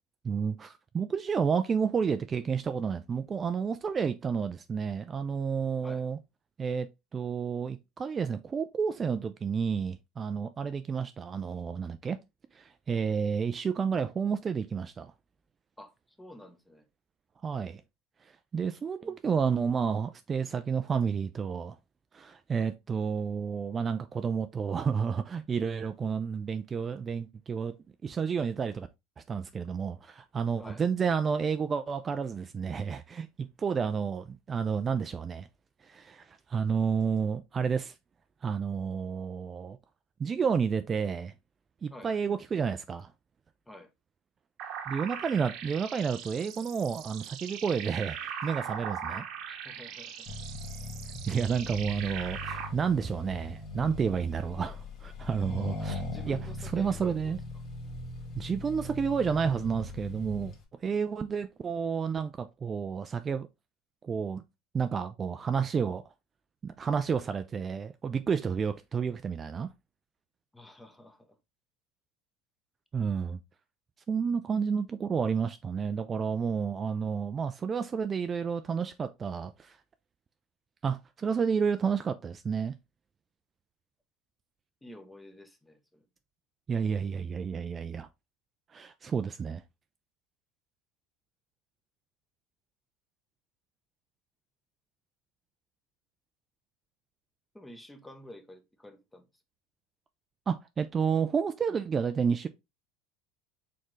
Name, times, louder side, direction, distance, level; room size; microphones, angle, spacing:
voice 1, 0.2-6.2 6.6-12.2 12.5-15.1 17.4-17.8 18.2-21.8 22.1-27.7 28.0-28.9 29.2-35.5 35.8-38.0 38.4-39.8 40.2-41.3 41.8-43.1 44.9-49.3 51.2-57.4 58.4-60.5 60.8-63.5 64.0-64.4 64.7-66.1 66.6-69.7 72.9-73.4 74.1-79.8 80.8-82.8 86.7-88.1 88.7-89.6 100.5-102.5, right 6 dB, 30° right, 0.4 m, -30 dB
voice 2, 15.8-16.9 19.0-19.2 30.6-30.8 41.9-42.1 43.7-43.9 49.5-50.4 56.1-57.3 70.5-71.4 84.8-86.0 97.5-99.3, left 1 dB, 10° left, 0.9 m, -50 dB
sound 1, 44.6-52.7, right 8 dB, 60° right, 0.9 m, -40 dB
Accelerating revving vroom, 50.3-60.6, left 2 dB, 50° left, 1.6 m, -40 dB
4.3 x 3.7 x 3.1 m
hypercardioid pair, 95°, 0 cm